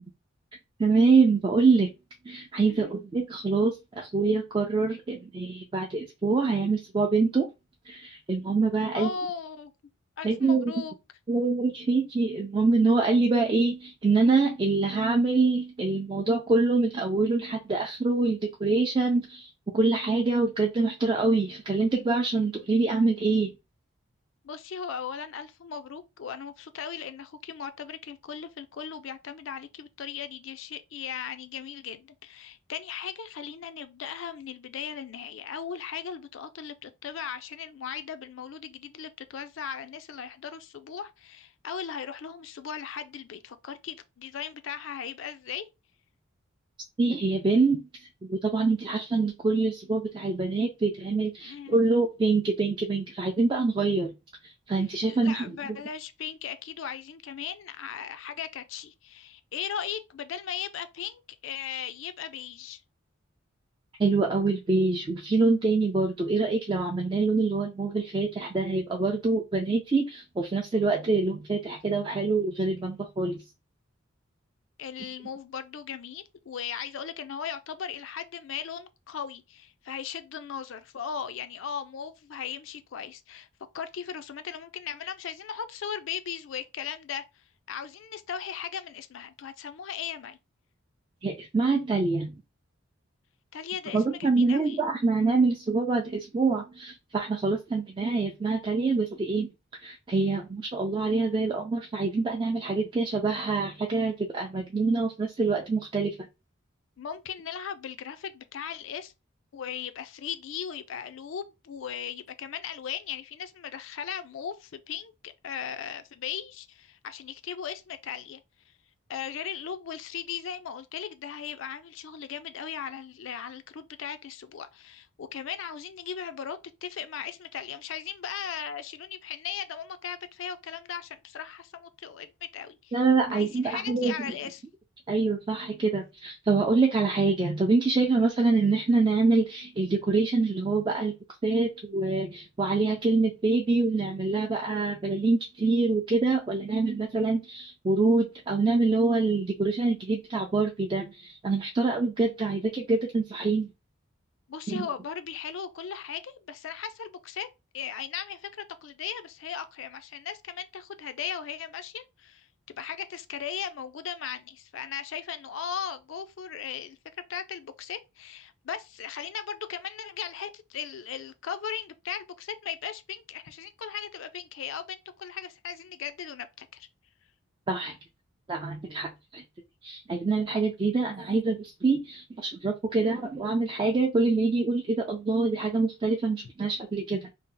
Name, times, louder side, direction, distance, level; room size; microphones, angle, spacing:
voice 1, 0.8-1.9 2.3-7.5 7.9-9.1 10.2-10.7 11.3-23.5 47.0-54.1 54.7-55.5 64.0-73.4 91.2-92.3 93.9-99.5 99.8-106.2 132.9-134.1 135.1-141.1 141.4-153.7 154.7-154.9 177.7-178.0 178.5-179.4 179.8-187.2, right 3 dB, 25° right, 0.3 m, -25 dB
voice 2, 8.9-9.7 10.2-10.9 24.4-45.7 51.4-51.8 54.9-62.8 74.8-83.5 83.7-87.2 87.7-90.4 93.5-94.8 107.0-109.1 109.5-118.4 119.1-133.0 133.3-134.6 154.5-157.5 157.7-167.0 167.3-176.9 182.9-183.2, left 8 dB, 70° left, 0.4 m, -37 dB
2.7 x 2.1 x 3.7 m
head